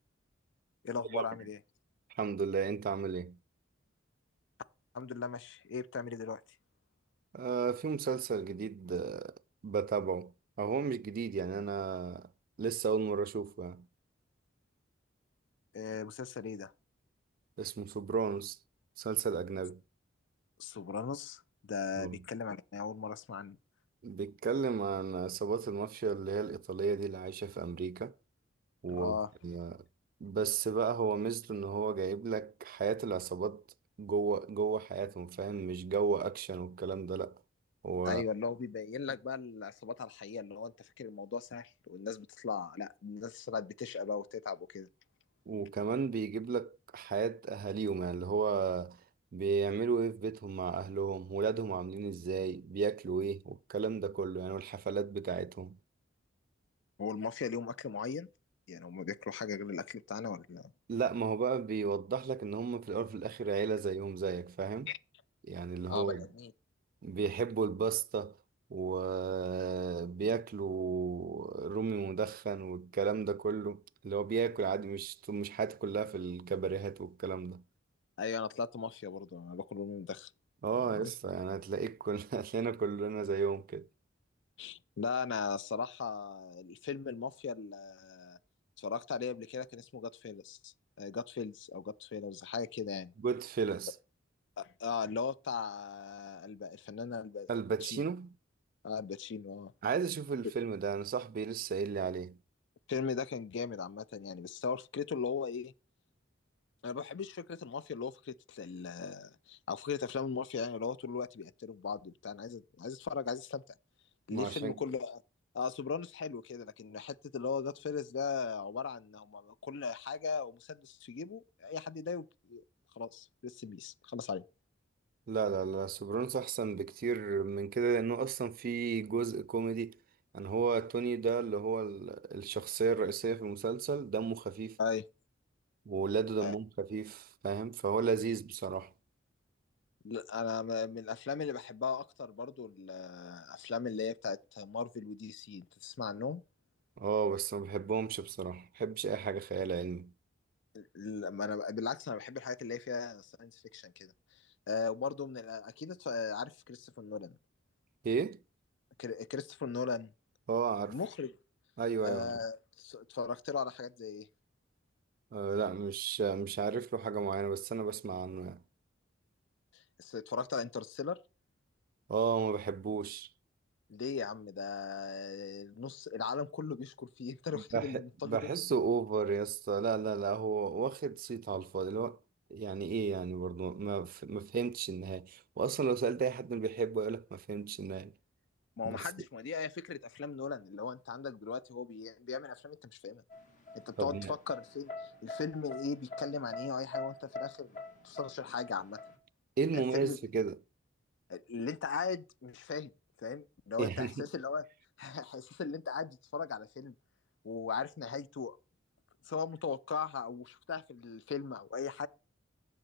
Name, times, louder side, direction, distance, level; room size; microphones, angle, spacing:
voice 1, 0.8-1.6 4.9-6.4 15.7-16.7 20.6-23.6 28.9-29.3 38.0-44.9 57.0-58.3 58.7-60.7 64.9-65.0 65.9-66.5 78.2-80.3 80.8-81.1 84.6-88.4 88.8-93.1 94.6-97.5 97.8-98.0 98.8-99.7 102.9-105.7 106.8-113.6 114.3-115.2 115.5-122.6 123.0-124.4 134.8-135.0 136.4-136.6 140.0-146.4 150.7-154.1 154.7-157.4 159.0-160.1 160.9-161.3 162.0-164.3 170.0-171.2 173.9-178.5 188.8-193.2 193.7-194.9 195.2-197.8 198.0-199.0 199.7-200.2 201.3-202.9 203.2-204.7 205.0-206.9 207.4-208.6 209.3-212.1, left 5 dB, 65° left, 0.4 m, -38 dB
voice 2, 2.2-3.4 7.3-9.3 9.6-10.3 10.6-12.3 12.6-13.9 17.6-18.6 19.0-19.8 22.0-22.2 24.0-28.1 28.8-29.2 29.4-29.8 30.2-33.6 34.0-37.4 37.8-38.2 45.5-49.0 49.3-55.8 60.9-64.9 65.5-66.3 67.0-68.3 68.7-77.6 80.6-83.9 93.2-93.9 97.5-98.3 99.8-102.4 114.3-114.7 125.3-130.0 130.3-134.8 135.9-138.9 147.0-150.1 158.0-158.4 160.5-161.0 161.8-162.4 165.3-168.6 172.1-173.3 177.5-182.2 182.5-188.1 188.8-189.0 194.0-194.4 199.6-200.6 203.8-204.3, right 6 dB, 50° right, 0.3 m, -33 dB
sound 1, 193.3-199.2, left 3 dB, 40° left, 1.6 m, -43 dB
7.8 x 7.0 x 4.4 m
head